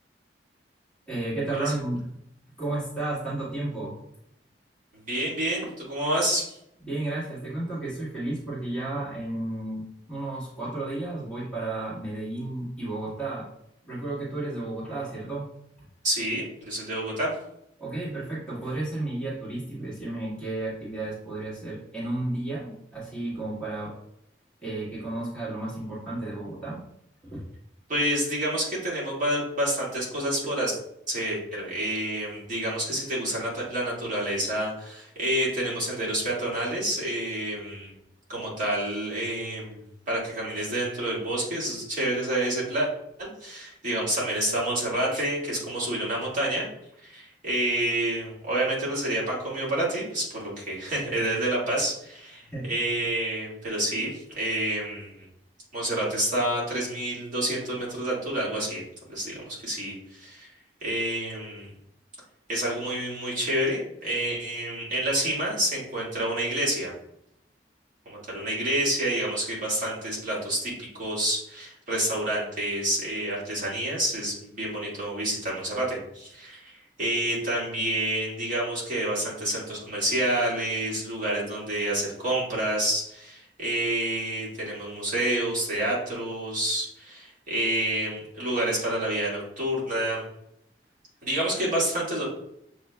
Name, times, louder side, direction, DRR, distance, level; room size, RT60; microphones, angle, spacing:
voice 1, 1.1-2.0 2.6-4.0 6.8-13.5 13.8-15.5 17.8-24.0 24.6-26.8 27.2-27.5 52.5-52.7, right 2 dB, 5° left, -8 dB, 1.6 m, -32 dB
voice 2, 5.1-6.6 16.0-17.3 27.9-30.8 31.1-37.9 38.3-39.8 40.1-42.9 43.2-46.7 47.0-55.2 55.7-58.8 59.1-60.5 60.8-61.7 62.5-66.9 68.0-76.7 77.0-90.3 91.2-92.3, right 1 dB, 45° right, -7 dB, 1.7 m, -28 dB
6.8 x 2.9 x 2.2 m, 0.78 s
head